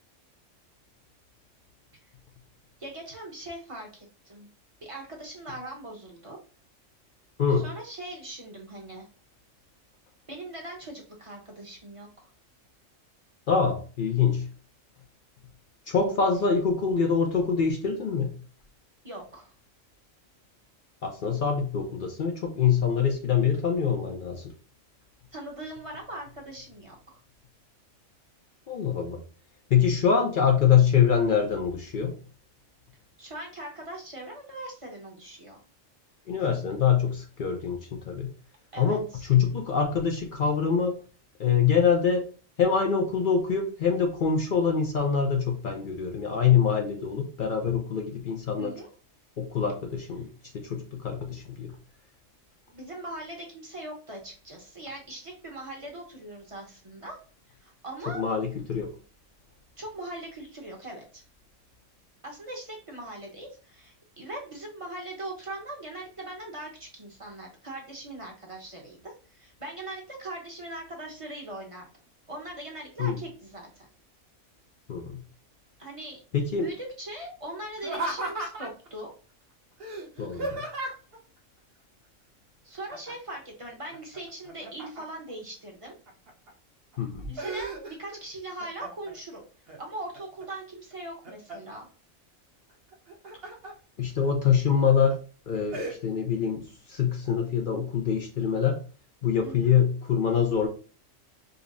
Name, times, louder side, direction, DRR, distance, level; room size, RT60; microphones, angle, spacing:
voice 1, 2.8-4.5 4.8-6.4 7.6-9.1 10.3-12.3 19.0-19.5 25.3-27.2 33.2-35.6 38.7-39.2 48.6-48.9 52.7-57.2 57.6-58.2 59.8-61.2 62.2-69.0 69.3-71.9 72.3-73.8 75.8-76.2 76.5-79.1 82.6-85.9 87.3-89.4 89.8-91.9 99.4-99.5, right 1 dB, 30° right, 0 dB, 0.8 m, -40 dB
voice 2, 13.5-14.5 15.9-18.3 21.0-24.5 28.7-29.2 29.7-32.1 36.3-38.3 38.8-39.0 39.3-41.0 41.4-42.3 42.6-48.7 49.4-50.3 50.5-51.7 58.1-58.9 73.0-73.2 74.9-75.2 76.3-76.7 80.2-80.6 87.0-87.3 94.0-95.2 95.5-96.6 96.9-98.8 99.2-100.7, left 7 dB, 55° left, 3 dB, 0.6 m, -24 dB
Laughter, 77.8-78.9 79.8-81.2 82.9-83.4 83.7-85.3 85.9-86.5 86.9-88.2 88.6-89.2 89.7-90.5 90.9-91.8 92.9-93.7 94.2-94.3 94.9-95.2 95.7-96.0, right 2 dB, 55° right, 1.0 m, -36 dB
5.1 x 2.0 x 2.5 m, 0.37 s
omnidirectional pair, 1.3 m